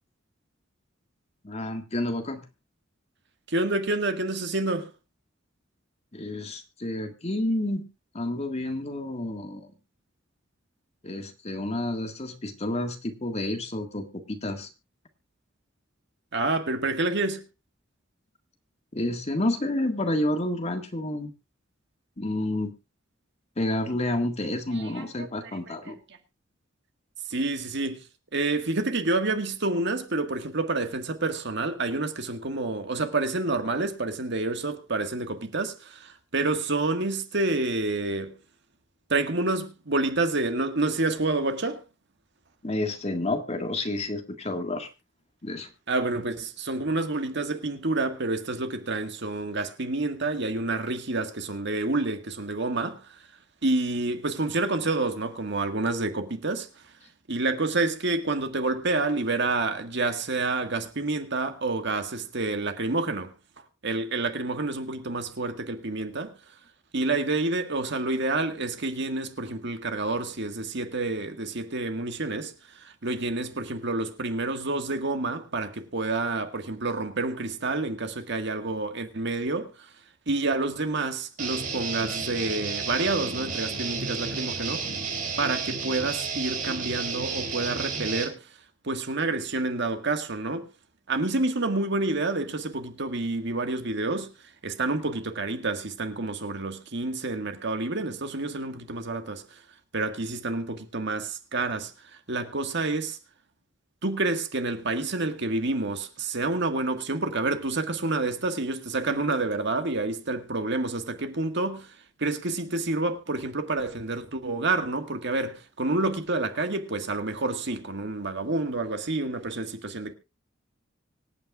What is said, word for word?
Ah, ¿qué onda, Vaca? ¿Qué onda? ¿Qué onda? ¿Qué andas haciendo? Este, aquí ando viendo este, una de estas pistolas tipo de Airsoft o popitas. Ah, pero ¿para qué la quieres? Este, no sé, para llevarlo al rancho, mm, pegarle a un tesmo, no sé, para espantarlo. Sí, sí, sí. Eh, fíjate que yo había visto unas, pero por ejemplo para defensa personal hay unas que son como, o sea, parecen normales, parecen de Airsoft, parecen de copitas, pero son este, traen como unas bolitas de, no, no sé si has jugado bocha. Este, no, pero sí, sí he escuchado hablar de eso. Ah, bueno, pues son como unas bolitas de pintura, pero estas lo que traen son gas pimienta y hay unas rígidas que son de hule, que son de goma. Y pues funciona con C O dos, ¿no? Como algunas de copitas. Y la cosa es que cuando te golpea, libera ya sea gas pimienta o gas este, lacrimógeno. El, el lacrimógeno es un poquito más fuerte que el pimienta. Y la idea, ide- o sea, lo ideal es que llenes, por ejemplo, el cargador, si es de siete de siete municiones, lo llenes, por ejemplo, los primeros dos de goma para que pueda, por ejemplo, romper un cristal en caso de que haya algo en medio. Y ya los demás los pongas de variados, ¿no? Entre gas pimienta y gas lacrimógeno, para que puedas ir cambiando o puedas repeler, pues, una agresión en dado caso, ¿no? A mí se me hizo una muy buena idea, de hecho, hace poquito vi, vi varios videos. Están un poquito caritas, sí están como sobre los quince en Mercado Libre. En Estados Unidos salen un poquito más baratas, pero aquí sí están un poquito más caras. La cosa es, ¿tú crees que en el país en el que vivimos sea una buena opción? Porque, a ver, tú sacas una de estas y ellos te sacan una de verdad y ahí está el problema. O sea, ¿hasta qué punto crees que sí te sirva, por ejemplo, para defender tu hogar, ¿no? Porque, a ver, con un loquito de la calle, pues a lo mejor sí, con un vagabundo, algo así, una persona en situación de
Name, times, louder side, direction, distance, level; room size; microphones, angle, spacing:
voice 1, 1.4-2.4 6.1-7.9 8.1-9.7 11.0-14.7 18.9-21.3 22.2-22.8 23.6-26.0 42.6-44.9 45.4-45.7, left 1 dB, 35° left, 1.8 m, -29 dB
voice 2, 3.5-4.9 16.3-17.5 24.8-25.1 25.3-25.9 27.3-28.1 28.3-38.3 39.1-41.8 45.9-53.3 53.6-56.9 57.3-63.3 63.8-66.3 66.9-79.9 80.3-84.9 85.4-88.6 88.8-90.7 91.1-94.3 94.6-99.6 99.9-103.2 104.0-120.1, right 2 dB, 65° right, 1.8 m, -28 dB
Guitar, 81.4-88.3, right 5 dB, 45° right, 3.4 m, -32 dB
25.0 x 8.9 x 2.4 m
head